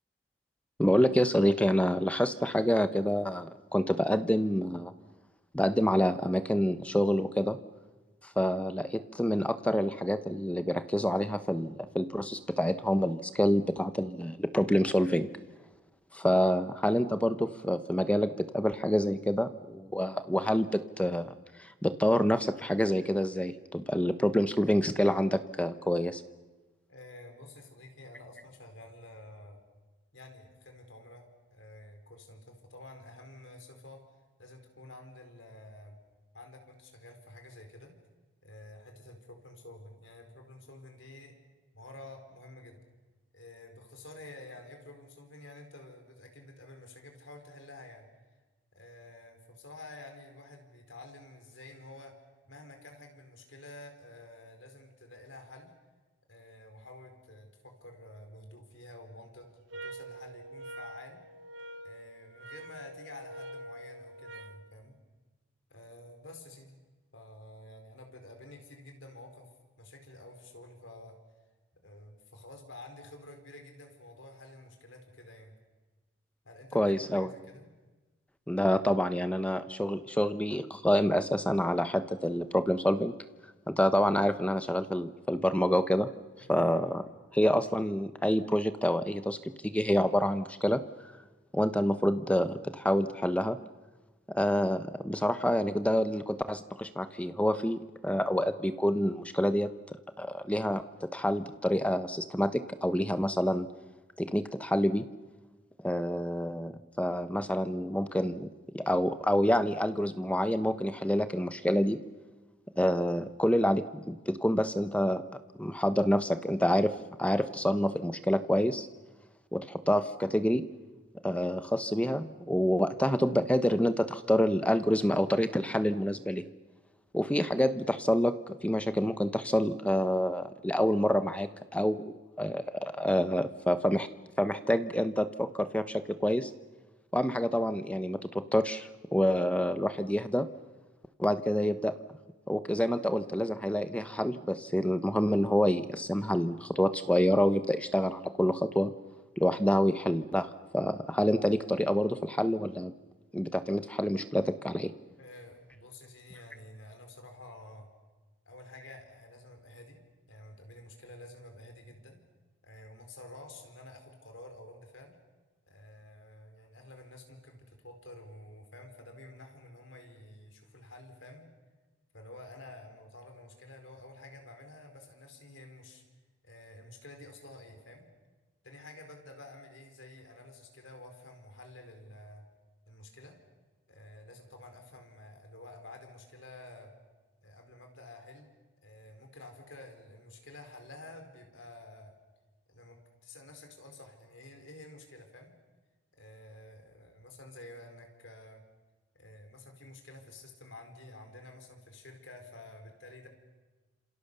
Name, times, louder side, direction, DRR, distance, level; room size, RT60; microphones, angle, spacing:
voice 1, 0.8-4.9 5.5-7.6 8.4-15.3 16.1-21.3 21.6-26.2 76.7-77.3 78.5-83.1 83.7-86.1 86.5-87.0 87.3-89.4 89.6-90.8 91.5-93.6 94.3-99.7 100.2-103.7 104.2-105.0 105.8-112.0 112.8-115.2 115.6-116.9 117.2-118.9 119.5-120.6 121.2-126.4 127.1-128.3 128.6-134.1 134.4-136.5 137.1-140.5 141.2-141.9 142.5-148.9 149.4-152.9 153.3-154.9, equal, 5° left, 11 dB, 1.0 m, -27 dB
voice 2, 26.9-29.6 30.1-34.0 34.4-36.0 36.3-38.0 38.4-41.3 41.7-42.8 43.3-48.1 48.7-52.1 52.4-55.7 56.3-59.5 59.8-61.2 61.8-65.0 65.7-66.8 67.1-69.5 69.8-71.1 71.8-75.5 76.4-77.7 86.4-87.0 155.2-157.9 158.4-160.0 160.3-162.2 162.6-165.2 165.7-171.4 172.1-176.0 176.4-178.0 178.6-182.4 182.9-183.4 183.9-186.9 187.4-188.5 188.8-192.1 192.7-195.5 196.2-198.6 199.2-203.3, left 2 dB, 90° left, 5 dB, 4.8 m, -50 dB
sound 1, 59.7-64.6, right 1 dB, 70° right, 1.3 m, -45 dB
30.0 x 27.5 x 6.9 m, 1.2 s
head